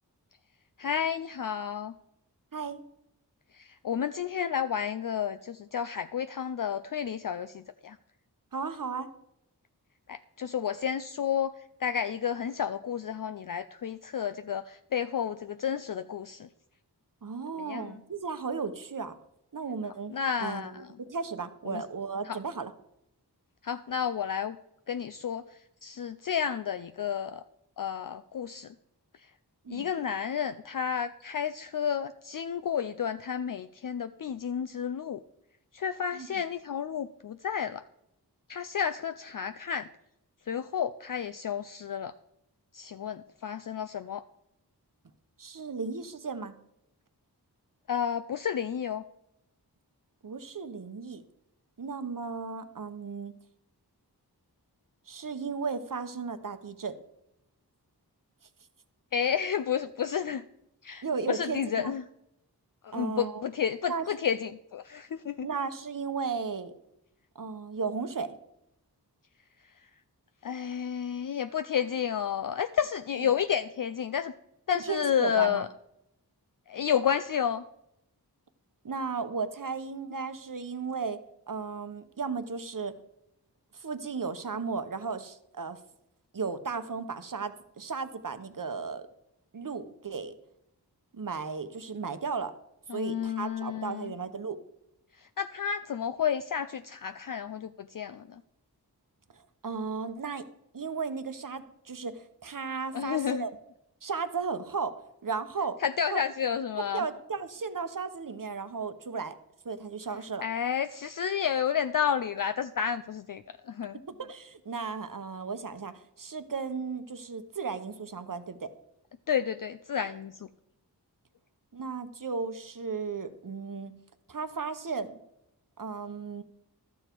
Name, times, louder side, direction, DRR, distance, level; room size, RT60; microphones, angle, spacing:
voice 1, 0.8-1.9 3.5-8.0 10.1-11.5 11.8-16.5 17.7-17.9 20.1-20.7 21.7-21.8 22.3-22.4 23.6-24.6 24.9-25.4 25.8-27.4 27.8-28.7 29.7-35.2 35.7-37.8 38.5-39.9 40.5-42.1 42.7-44.2 47.9-49.0 59.1-60.4 60.8-62.0 62.8-65.5 70.4-74.3 74.7-75.7 76.7-77.6 92.9-94.1 95.4-98.4 102.9-103.4 105.8-107.0 110.4-114.0 119.3-120.5, left 8 dB, 55° left, 11 dB, 0.5 m, -31 dB
voice 2, 8.5-9.1 17.2-19.1 19.5-20.1 20.4-20.8 21.1-22.7 29.6-29.9 36.1-36.3 45.4-46.5 50.2-51.2 51.8-53.3 55.1-56.9 61.0-62.0 62.9-63.4 63.9-64.1 65.4-66.7 67.3-68.4 74.7-75.7 78.8-81.2 81.5-82.9 83.7-85.8 86.3-89.1 89.5-90.3 91.1-92.5 92.9-94.6 99.3-100.4 100.7-103.5 104.0-104.9 105.2-105.8 106.1-106.2 106.9-109.3 109.6-110.4 114.1-118.7 121.7-123.9 124.3-125.2 125.8-126.4, right 5 dB, 55° right, 10 dB, 0.9 m, -35 dB
12.5 x 7.0 x 4.5 m, 0.82 s
wide cardioid pair, 50°, 40 cm